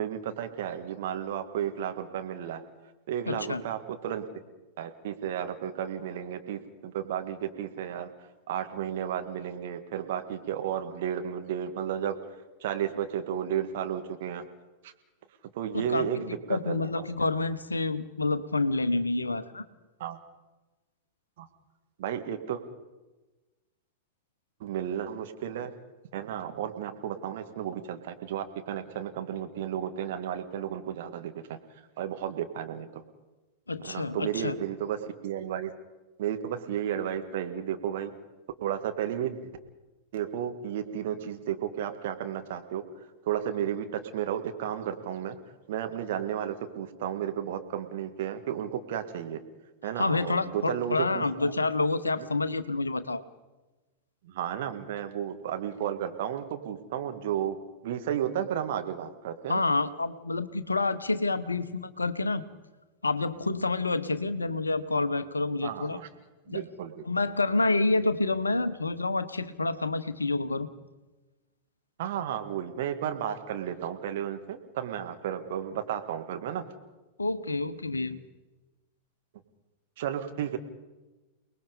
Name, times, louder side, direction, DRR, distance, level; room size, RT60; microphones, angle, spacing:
voice 1, 0.0-2.6 3.1-4.3 4.8-8.1 8.5-12.2 12.6-14.4 14.8-14.9 15.6-17.0 20.0-20.2 21.4-21.5 22.0-22.6 24.6-25.7 26.1-31.6 32.0-33.0 33.8-35.7 36.2-38.1 38.6-39.4 40.1-42.8 43.3-45.4 45.7-49.4 49.8-51.5 52.2-52.3 54.2-57.6 57.8-59.6 65.6-66.1 66.5-66.9 72.0-76.6 80.0-80.6, right 9 dB, 55° right, 6 dB, 1.8 m, -33 dB
voice 2, 3.3-3.6 15.7-19.6 33.7-34.6 49.8-53.2 59.5-62.4 63.0-66.0 66.5-66.6 67.0-70.7 77.2-78.2, left 3 dB, 80° left, 14 dB, 0.9 m, -28 dB
29.0 x 19.5 x 5.1 m, 1.1 s
figure-of-eight pair, 90°, 0 cm